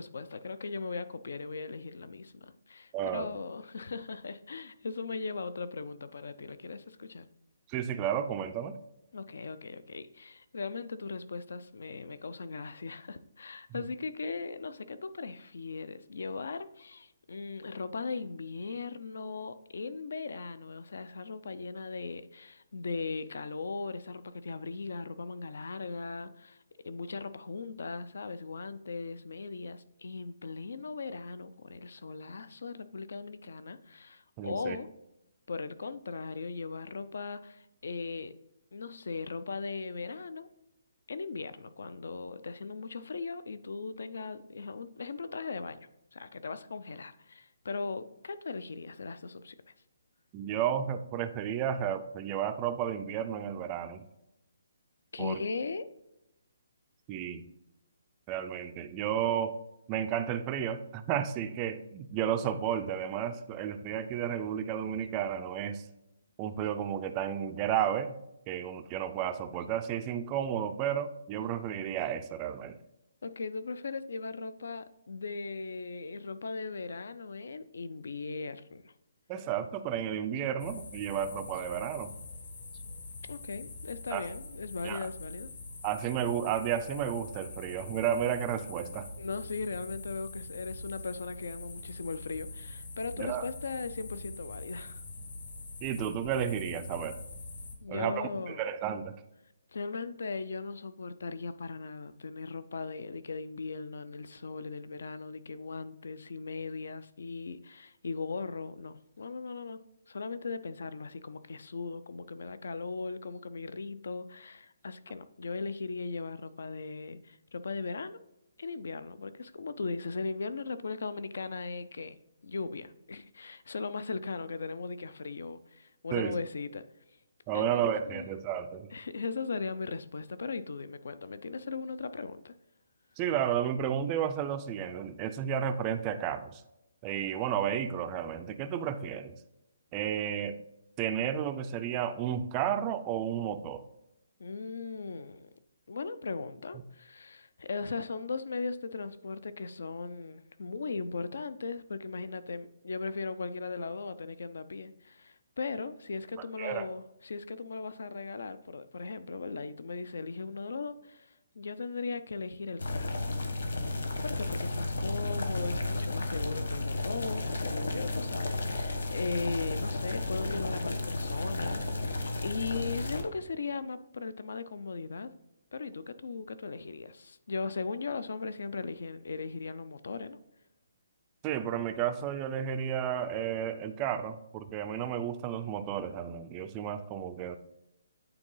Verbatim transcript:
respuesta. Creo que yo me voy a copiar y voy a elegir la misma. Ah, Pero eso me lleva a otra pregunta para ti. ¿La quieres escuchar? sí, sí, claro, coméntame. Ok, ok, ok. Realmente tus respuestas me, me causan gracia. Así que, ¿qué? No sé, ¿qué tú prefieres? ¿Llevar mm, ropa de invierno en verano? O sea, esa ropa llena de, de calor, esa ropa que te abriga, ropa manga larga, eh, mucha ropa junta, ¿sabes? Guantes, medias, en pleno verano por el solazo de República Dominicana. Sí. O, por el contrario, llevar ropa, eh, no sé, ropa de verano en invierno, cuando esté haciendo mucho frío y tú tengas, ej- ejemplo, traje de baño, o sea, que te vas a congelar. Pero, ¿qué tú elegirías de las dos opciones? Yo prefería eh, llevar ropa de invierno en el verano, porque ¿Qué? sí, realmente. Yo me encanta el frío, así que yo lo soporto. Además, el frío aquí de República Dominicana no es un frío como que tan grave que un- yo no pueda soportar. Sí es incómodo, pero yo preferiría eso realmente. Ok, tú prefieres llevar ropa de ropa de verano en invierno. Exacto, pero en el invierno llevar ropa de verano. Ok, está Así, bien, es válido, ya, es válido. así me, gu- así así me gusta el frío. Mira, mira qué respuesta. No, sí, realmente veo que eres una persona que ama muchísimo el frío, pero tu Ya. respuesta es cien por ciento válida. ¿Y tú, tú qué elegirías? A ver, es una pregunta Yo, interesante. realmente yo no soportaría para nada tener ropa de, de que de invierno, en el sol, en el verano, de que guantes y medias y, y gorro. No, no, no, no, no, no. Solamente de pensarlo así, como que sudo, como que me da calor, como que me irrito. Así que no, yo elegiría llevar ropa de, ropa de verano en invierno, porque es como tú dices, en invierno en República Dominicana es que lluvia. Eso es lo más cercano que tenemos de que a frío, una Sí, sí. nubecita. A una Entonces, novecientos, exacto. esa sería mi respuesta, pero y tú dime, cuéntame, ¿tienes alguna otra pregunta? Sí, claro, mi pregunta iba a ser lo siguiente. Eso es ya referente a carros. Y bueno, a vehículos realmente. ¿Qué tú prefieres? Eh, ¿tener lo que sería un carro o un motor? Mm, buena pregunta. Eh, O sea, son dos medios de transporte que son muy importantes, porque imagínate, yo prefiero cualquiera de las dos a tener que andar a pie. Pero si es que tú me Cualquiera. lo, si es que tú me lo vas a regalar, por, por ejemplo, ¿verdad? Y tú me dices, elige uno de los dos, yo tendría que elegir el carro. ¿Por qué? Porque es más cómodo, es mucho más seguro que el motor, porque tú sabes, eh, no sé, puedo llevar a más personas. Y siento que sería más por el tema de comodidad. Pero ¿y tú qué tú, qué tú elegirías? Yo, según yo, los hombres siempre eligen, elegirían los motores, ¿no? Sí, pero en mi caso yo elegiría eh, el carro, porque a mí no me gustan los motores realmente. Yo soy más como que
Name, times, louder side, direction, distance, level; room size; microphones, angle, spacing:
voice 1, 0.0-7.3 9.1-26.6 26.8-34.9 35.5-38.3 38.7-40.5 41.1-49.6 55.1-55.9 73.2-78.9 83.3-85.5 89.2-95.0 97.8-98.6 99.7-109.8 110.1-118.2 118.6-122.2 122.4-126.9 127.5-128.3 128.9-132.5 144.4-145.5 145.9-163.2 164.2-175.3 175.7-180.4, left 4 dB, 70° left, 0.5 m, -38 dB
voice 2, 2.9-3.3 7.7-8.7 34.4-34.8 50.3-54.0 55.2-55.4 57.1-57.4 58.3-59.5 59.9-65.8 66.4-68.1 68.5-72.8 79.3-82.1 84.1-84.3 84.8-85.1 85.8-89.1 93.2-93.5 95.8-97.2 97.9-99.2 126.1-126.4 127.5-128.9 133.2-136.6 137.0-139.4 139.9-140.6 141.0-143.8 156.6-156.9 181.4-187.6, right 9 dB, 20° right, 0.4 m, -32 dB
sound 1, 80.6-97.8, left 2 dB, 45° left, 1.4 m, -44 dB
sound 2, 162.8-173.2, left 2 dB, 90° left, 1.2 m, -33 dB
8.8 x 3.9 x 3.8 m
hypercardioid pair, 170°, 0 cm